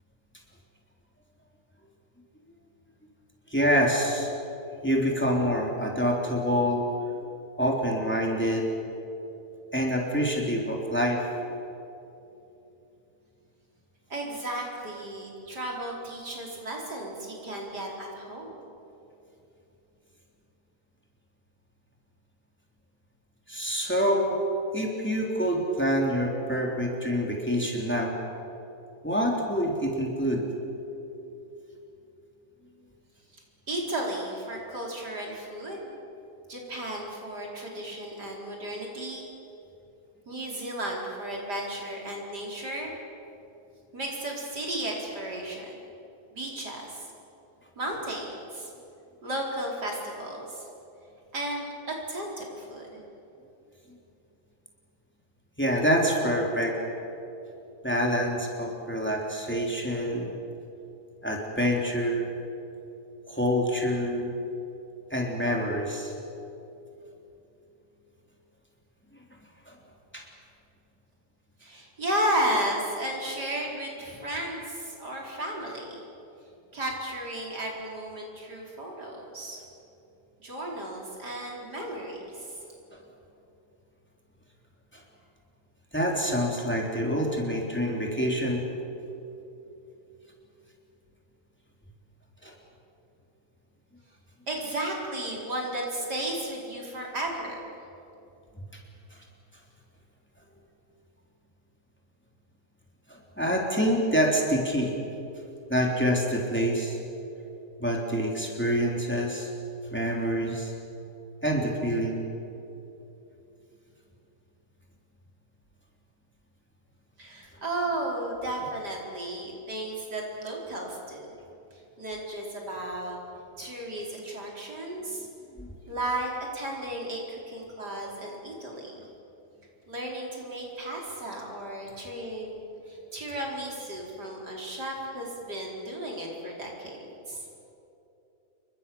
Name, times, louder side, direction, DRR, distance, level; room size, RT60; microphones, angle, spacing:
voice 1, 3.5-4.3 4.8-6.9 7.6-8.7 9.7-11.3 23.5-24.4 24.7-28.2 29.0-30.4 55.6-56.8 57.8-60.3 61.2-62.4 63.3-64.3 65.1-66.1 69.7-69.8 70.1-70.2 82.9-83.0 84.9-85.0 85.9-88.6 92.4-92.5 103.1-104.9 105.7-107.0 107.8-109.5 109.9-110.7 111.4-112.2 125.6-125.7, equal, 5° left, 0 dB, 3.6 m, -26 dB
voice 2, 14.1-18.5 33.3-33.4 33.7-35.9 36.5-39.3 40.3-42.9 43.9-45.6 46.3-47.1 47.8-48.7 49.2-50.7 51.3-53.0 71.6-76.0 76.7-79.6 80.4-82.5 94.5-97.6 117.2-121.3 121.7-123.2 123.6-125.3 125.9-129.1 129.9-137.0 137.3-137.4, right 1 dB, 80° right, -1 dB, 5.2 m, -34 dB
28.0 x 23.0 x 7.2 m, 2.9 s
omnidirectional pair, 1.7 m